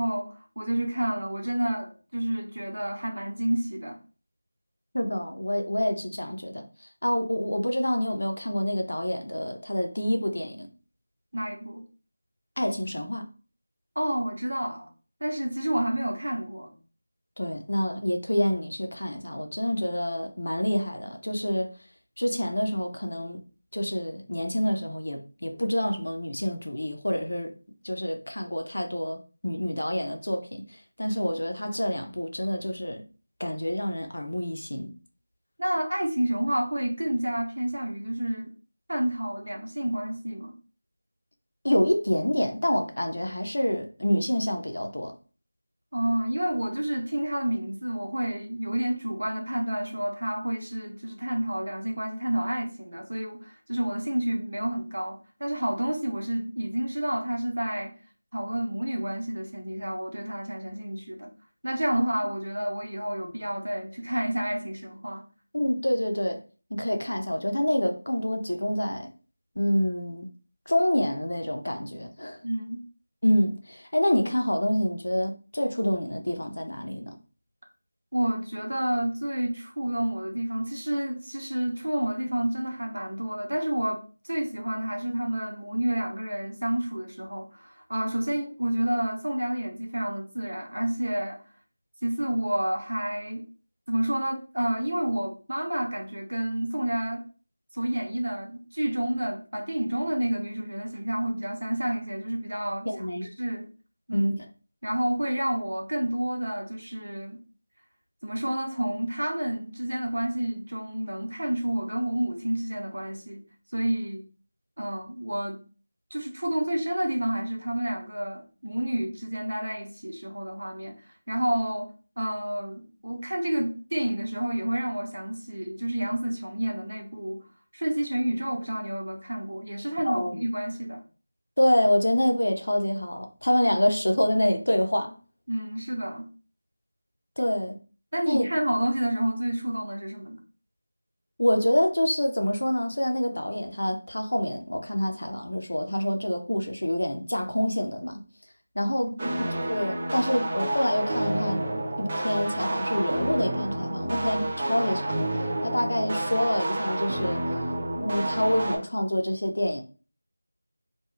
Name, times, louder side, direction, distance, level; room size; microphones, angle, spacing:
voice 1, 0.0-4.0 11.3-11.8 14.0-14.9 15.2-16.7 35.6-38.5 38.9-40.5 45.9-57.9 58.3-61.3 61.6-65.3 72.4-72.8 78.1-91.4 92.0-93.5 93.9-97.2 97.7-103.7 104.1-104.3 104.8-107.4 108.2-113.4 113.7-114.3 114.8-115.6 116.1-121.0 121.3-121.9 122.2-127.4 127.7-131.0 135.5-136.3 138.1-140.4 149.0-149.3, right 1 dB, 80° right, 0.8 m, -29 dB
voice 2, 4.9-6.7 7.0-10.7 12.6-13.3 17.4-21.7 22.2-23.4 23.7-27.6 27.8-33.0 33.4-34.9 41.6-45.1 65.5-66.4 66.7-69.1 69.6-70.3 70.7-72.4 73.2-77.2 102.8-103.3 104.1-104.5 130.0-130.4 131.6-135.2 137.4-137.8 138.2-138.5 141.4-148.2 148.7-151.7 152.0-155.3 155.6-157.4 158.0-159.8, equal, 80° left, 0.6 m, -27 dB
Modular synth loop, 149.2-158.8, right 1 dB, 20° right, 0.3 m, -29 dB
2.4 x 2.3 x 3.1 m
figure-of-eight pair, 180°, 0 cm